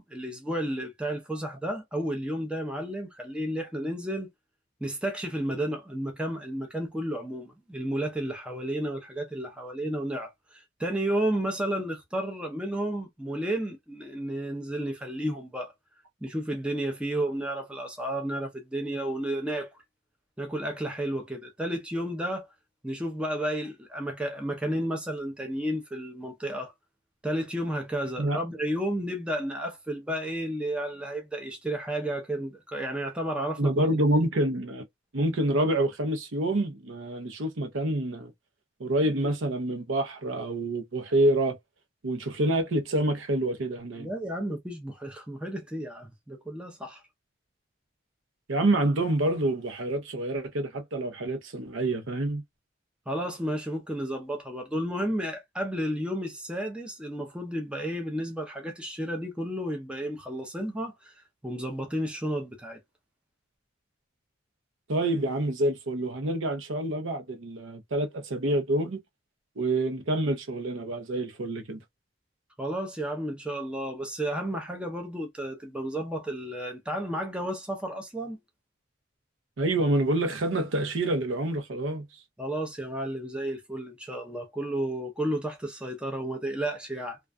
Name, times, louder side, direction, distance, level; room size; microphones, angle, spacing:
voice 1, 0.0-4.3 4.8-15.7 16.2-19.7 20.4-22.5 22.8-26.7 27.2-34.0 44.0-47.0 53.1-61.2 61.4-62.8 72.6-78.4 82.4-87.2, right 1 dB, 5° right, 0.5 m, -32 dB
voice 2, 33.6-34.8 35.1-38.3 38.8-41.6 42.0-44.1 48.5-52.4 64.9-69.0 69.6-71.8 79.6-82.0, right 1 dB, 70° right, 0.7 m, -27 dB
2.4 x 2.2 x 2.3 m
head